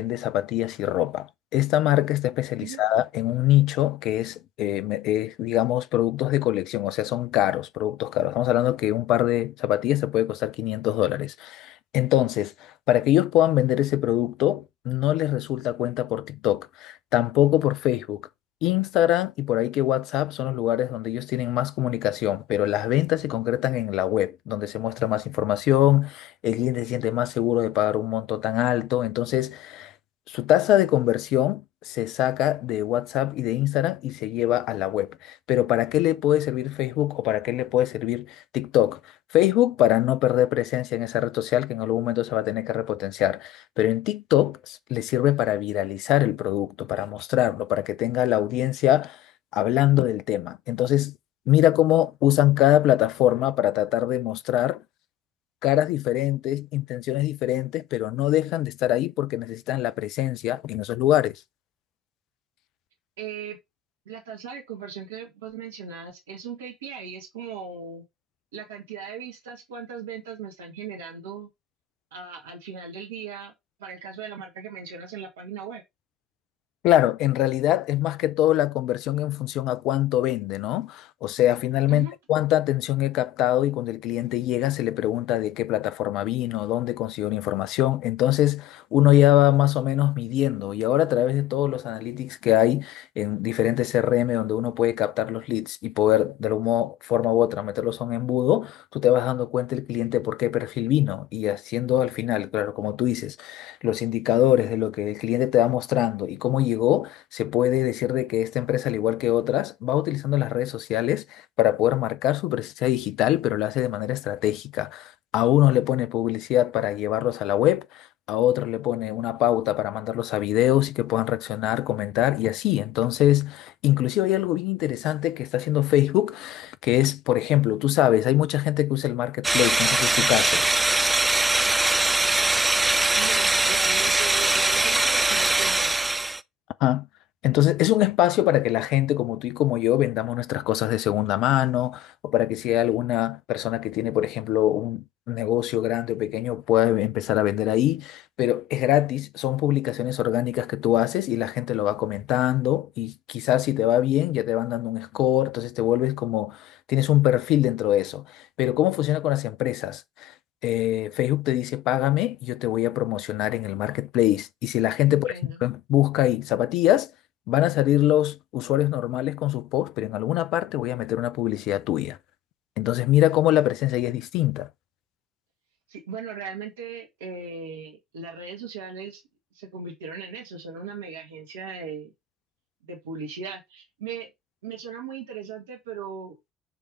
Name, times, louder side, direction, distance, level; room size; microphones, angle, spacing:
voice 1, 0.0-18.2 18.6-29.9 30.3-39.0 39.3-49.2 49.5-51.1 51.5-54.8 55.6-61.4 76.8-130.7 136.8-137.1 137.4-160.3 160.6-165.3 165.6-167.1 167.5-172.2 172.8-174.7, left 13 dB, 65° left, 0.5 m, -23 dB
voice 2, 63.2-63.6 64.1-68.0 68.5-71.5 72.1-73.5 73.8-75.8 81.9-82.1 133.1-136.0 165.1-165.6 175.9-179.2 179.6-182.1 182.8-184.3 184.6-186.4, right 6 dB, 80° right, 1.9 m, -38 dB
sound 1, 129.4-136.4, right 2 dB, 15° right, 0.6 m, -21 dB
6.8 x 3.4 x 5.0 m
figure-of-eight pair, 55°, 0 cm